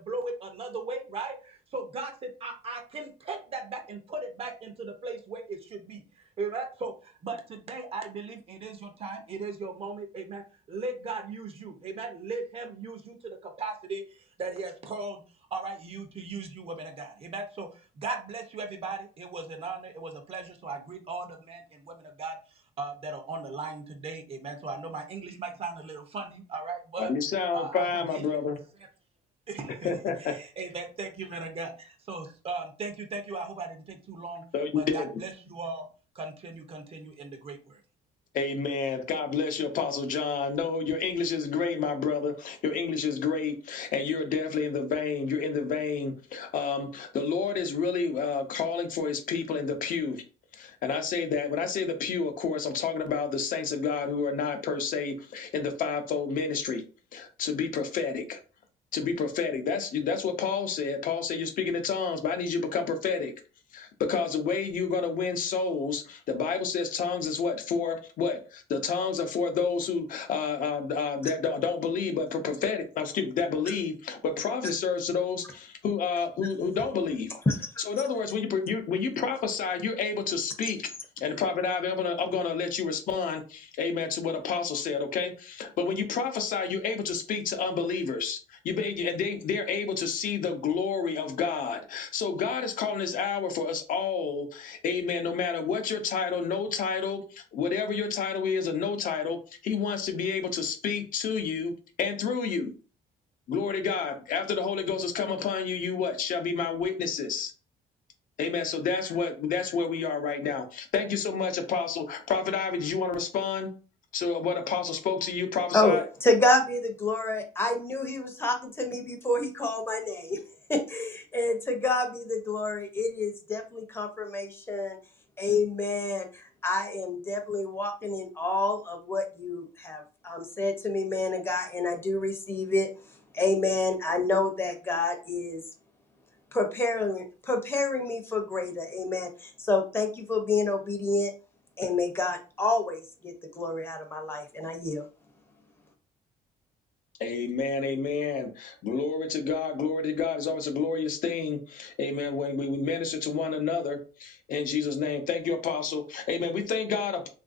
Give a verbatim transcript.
blow it another way, right? So God said, I, I can take that back and put it back into the place where it should be. Right? So, but today I believe it is your time. It is your moment. Amen. Let God use you. Amen. Let him use you to the capacity that he has called, all right, you to use you, women of God. Amen. So God bless you, everybody. It was an honor. It was a pleasure. So I greet all the men and women of God uh, that are on the line today. Amen. So I know my English might sound a little funny. All right. But you sound uh, fine, my brother. Amen. Thank you, man of God. So um, thank you. Thank you. I hope I didn't take too long. So but did. God bless you all. Continue, continue in the great word. Amen. God bless you, Apostle John. No, your English is great, my brother. Your English is great, and you're definitely in the vein. You're in the vein. Um, the Lord is really uh, calling for his people in the pew. And I say that when I say the pew, of course, I'm talking about the saints of God who are not per se in the fivefold ministry to be prophetic. To be prophetic. That's that's what Paul said. Paul said, you're speaking in tongues, but I need you to become prophetic. Because the way you're going to win souls, the Bible says tongues is what? For what? The tongues are for those who uh, uh, uh, that don't, don't believe, but for prophetic, excuse me, that believe. But prophet serves to those who, uh, who who don't believe. So in other words, when you, you when you prophesy, you're able to speak. And Prophet Ivy, I'm gonna I'm gonna let you respond, amen, to what Apostle said, okay? But when you prophesy, you're able to speak to unbelievers. You and they they're able to see the glory of God. So God is calling this hour for us all, amen. No matter what your title, no title, whatever your title is, or no title, He wants to be able to speak to you and through you. Glory to God. After the Holy Ghost has come upon you, you what? Shall be my witnesses. Amen. So that's what that's where we are right now. Thank you so much, Apostle. Prophet Ivy, did you want to respond to what Apostle spoke to you, prophesied? Oh, to God be the glory. I knew he was talking to me before he called my name. And to God be the glory. It is definitely confirmation. Amen. I am definitely walking in all of what you have um, said to me, man of God, and I do receive it. Amen. I know that God is preparing preparing me for greater. Amen. So thank you for being obedient, and may God always get the glory out of my life. And I yield. Amen, amen. Glory to God, glory to God. It's always a glorious thing, amen, when we minister to one another in Jesus' name. Thank you, Apostle. Amen. We thank God,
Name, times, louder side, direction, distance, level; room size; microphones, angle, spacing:
voice 1, 0.0-15.2 15.5-22.4 22.8-27.1 27.5-27.8 28.1-28.2 29.5-29.9 30.2-34.4 34.7-35.9 36.1-37.8, right 3 dB, 40° right, 0.6 m, -37 dB
voice 2, 27.0-28.6 29.8-30.3 34.5-35.1 38.3-50.2 50.5-56.8 57.1-58.4 58.9-63.3 63.7-77.3 77.9-80.9 81.2-102.7 103.5-107.5 108.4-113.7 114.1-116.0 147.2-157.3, left 5 dB, 60° left, 0.6 m, -29 dB
voice 3, 77.5-77.8 115.7-120.4 120.7-125.0 125.4-132.9 133.3-135.6 136.5-141.3 141.8-145.0, left 2 dB, 15° left, 0.6 m, -28 dB
3.2 x 2.5 x 2.5 m
cardioid pair, 130°, 16 cm